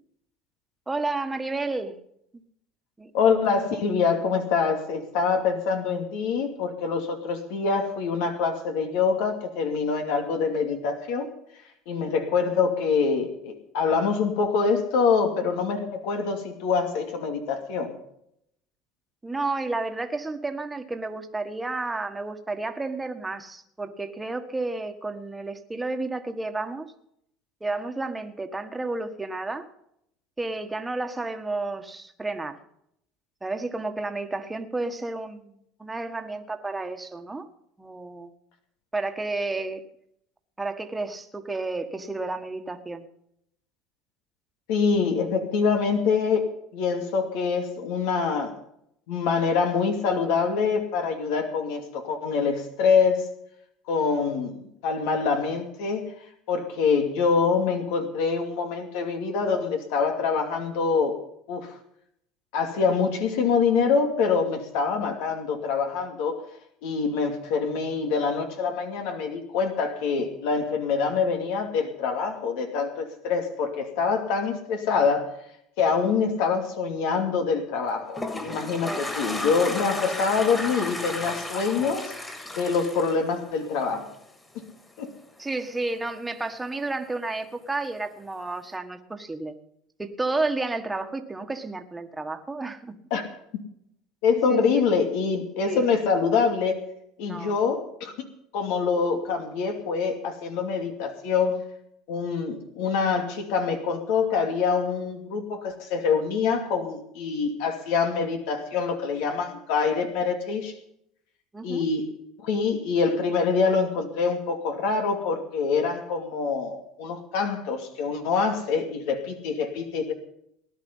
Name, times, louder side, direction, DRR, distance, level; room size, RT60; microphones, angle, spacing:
voice 1, 0.9-1.9 2.3-2.4 3.0-3.1 19.2-26.9 27.6-29.7 30.4-32.6 33.4-37.5 37.8-38.3 38.9-39.8 40.6-43.0 78.8-79.0 80.1-80.2 85.4-89.5 90.0-93.0 94.4-94.8 95.6-95.9 97.2-97.6 111.5-111.8, right 3 dB, 10° right, 6 dB, 1.5 m, -31 dB
voice 2, 3.1-11.3 11.9-17.9 44.7-48.6 49.1-53.3 53.9-56.1 56.5-61.2 61.5-61.7 62.5-66.4 66.8-75.3 75.8-82.1 82.6-84.1 84.5-84.6 85.0-85.1 93.1-93.2 94.2-96.8 97.2-98.1 98.5-101.6 102.1-110.7 111.6-112.1 112.4-120.1, left 5 dB, 80° left, 5 dB, 2.6 m, -25 dB
Toilet flush, 77.8-84.1, left 2 dB, 15° left, 2.7 m, -34 dB
19.0 x 11.0 x 5.6 m, 0.74 s
supercardioid pair, 120°, 0 cm